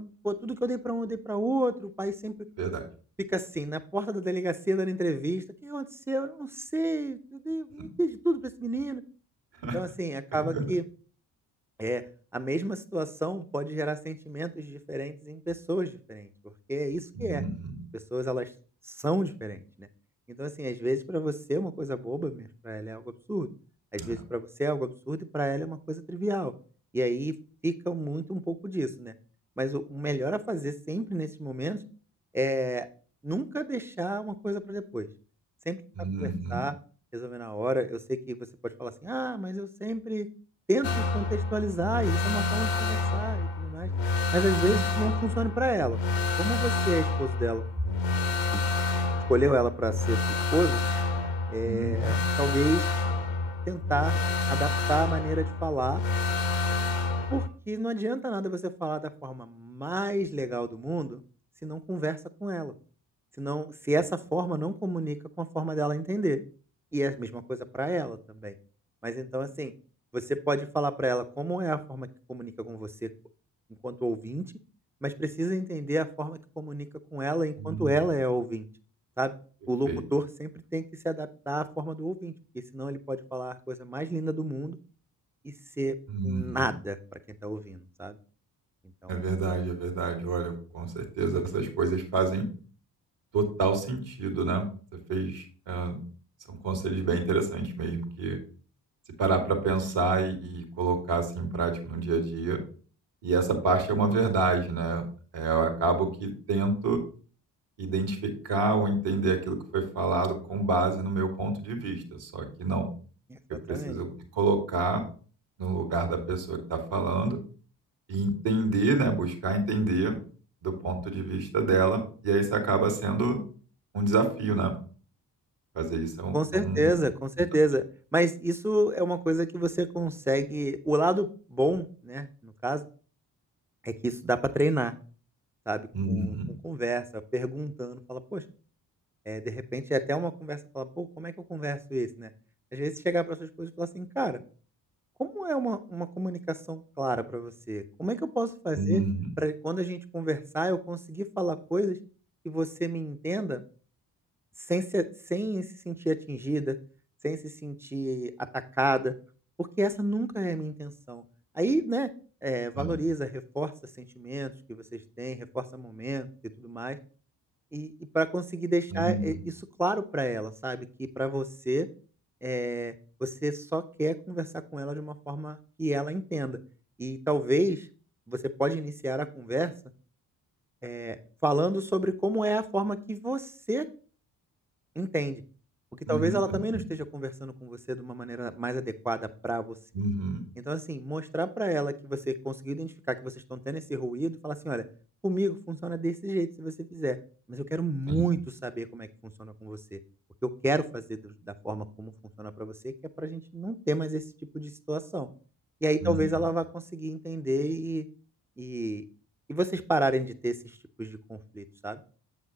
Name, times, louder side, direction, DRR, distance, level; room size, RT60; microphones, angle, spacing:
voice 1, 0.0-2.3 3.3-9.0 9.7-10.9 11.8-12.0 12.3-16.3 16.7-17.4 17.9-18.5 18.8-19.9 20.3-23.5 23.9-26.5 26.9-27.3 27.6-29.1 29.6-31.8 32.3-32.9 33.2-35.1 35.7-35.8 36.2-36.7 37.1-38.4 38.6-40.3 40.7-43.9 44.3-46.0 46.4-47.6 48.5-48.6 49.3-50.8 51.5-52.9 53.7-54.2 54.5-56.0 57.3-61.2 61.6-62.7 63.4-66.4 66.9-68.5 69.0-69.7 70.1-73.1 73.8-74.5 75.0-78.6 79.2-79.4 79.7-84.8 85.4-86.0 86.2-88.2 89.0-89.2 113.3-113.4 113.7-114.0 126.3-127.8 128.1-132.9 133.8-134.9 135.7-136.3 136.6-138.4 139.3-142.3 142.7-144.4 145.2-149.0 149.4-152.0 152.4-153.6 154.7-156.8 157.2-159.1 159.6-161.2 161.5-162.1 162.4-163.7 164.0-166.3 166.6-167.0 167.7-169.5 169.8-171.9 172.4-172.9 173.2-176.6 177.0-177.9 178.3-179.7 180.8-183.9 185.0-185.4 186.1-189.8 190.6-194.8 195.2-197.2 197.5-199.1 199.4-200.0 200.4-202.1 202.4-204.2 204.5-205.3 205.8-208.0 208.6-209.0 209.5-210.6 211.0-212.0, right 1 dB, 5° right, 10 dB, 0.7 m, -30 dB
voice 2, 10.4-10.7 17.1-17.8 24.0-24.2 36.0-36.6 44.6-44.8 51.6-52.1 77.6-77.9 79.8-80.0 86.1-86.7 89.1-92.5 93.3-94.7 95.1-96.0 96.5-98.4 99.2-102.6 103.2-105.0 105.3-107.0 107.8-112.9 113.5-115.0 115.6-117.4 118.1-120.2 120.6-123.4 123.9-124.7 125.7-126.9 135.9-136.5 148.7-149.3 162.8-163.0 168.9-169.4 186.1-186.8 189.9-190.4 198.1-198.2 206.0-206.2, right 3 dB, 60° right, 5 dB, 2.0 m, -28 dB
sound 1, 40.8-57.5, left 3 dB, 65° left, 1.0 m, -28 dB
7.8 x 5.2 x 4.0 m, 0.39 s
hypercardioid pair, 40°, 50 cm